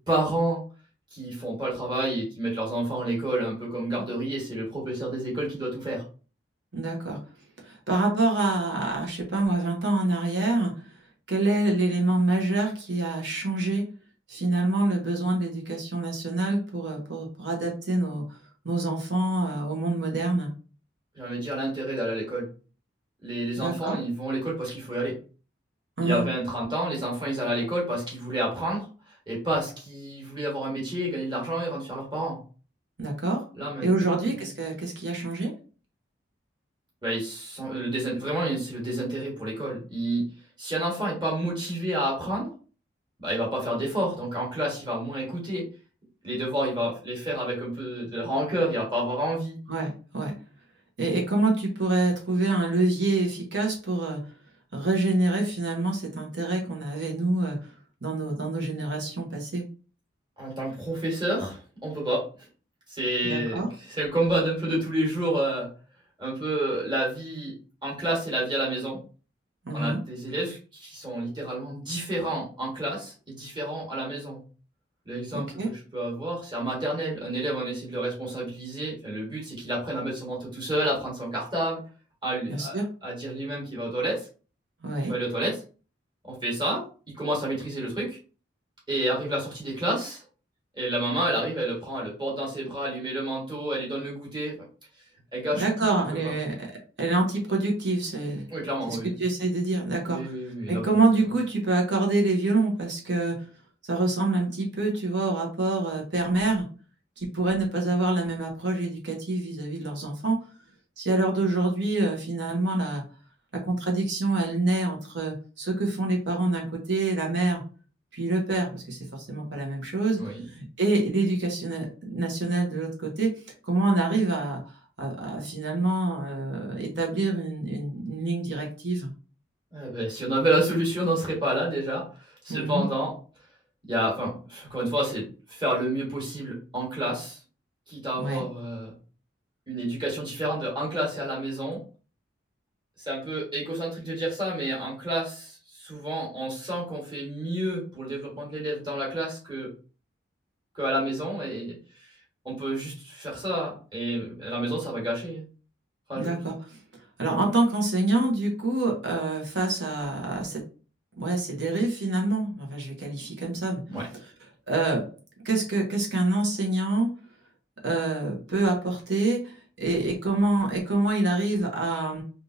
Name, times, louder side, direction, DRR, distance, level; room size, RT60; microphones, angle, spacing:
voice 1, 0.1-0.6 1.1-6.0 21.1-22.5 23.2-25.2 26.0-28.9 29.3-32.4 33.5-34.2 37.0-40.3 40.6-42.5 43.2-45.6 46.2-49.6 60.4-62.2 62.9-65.7 66.2-67.5 67.8-69.0 69.7-74.4 75.0-81.8 82.2-82.8 83.0-84.3 85.0-85.6 86.2-86.8 87.2-88.2 88.9-90.2 90.8-94.6 95.3-95.9 96.2-96.3 98.5-99.2 100.0-100.8 120.2-120.4 129.7-133.1 133.9-137.4 137.9-138.9 139.7-141.8 143.0-149.7 150.7-151.7 152.4-155.4 156.1-156.3 163.9-164.1, right 1 dB, 25° right, -4 dB, 1.5 m, -29 dB
voice 2, 6.7-7.2 7.6-10.7 11.3-13.8 14.3-18.4 18.6-20.5 23.6-24.0 26.0-26.2 33.0-33.4 33.8-35.5 49.7-50.3 51.0-54.2 54.7-57.6 58.0-59.6 63.2-63.7 69.6-70.0 75.3-75.7 82.5-82.9 84.8-85.1 95.5-96.7 97.0-98.5 98.9-100.3 100.7-103.4 103.8-106.6 107.2-110.4 111.0-113.0 113.6-117.6 118.1-123.3 123.6-124.6 125.0-129.1 132.5-132.8 138.2-138.4 156.1-156.8 157.2-160.6 161.2-163.8 164.7-165.1 165.4-167.1 167.8-172.2, right 2 dB, 65° right, 0 dB, 1.2 m, -26 dB
3.4 x 2.6 x 2.8 m, 0.37 s
head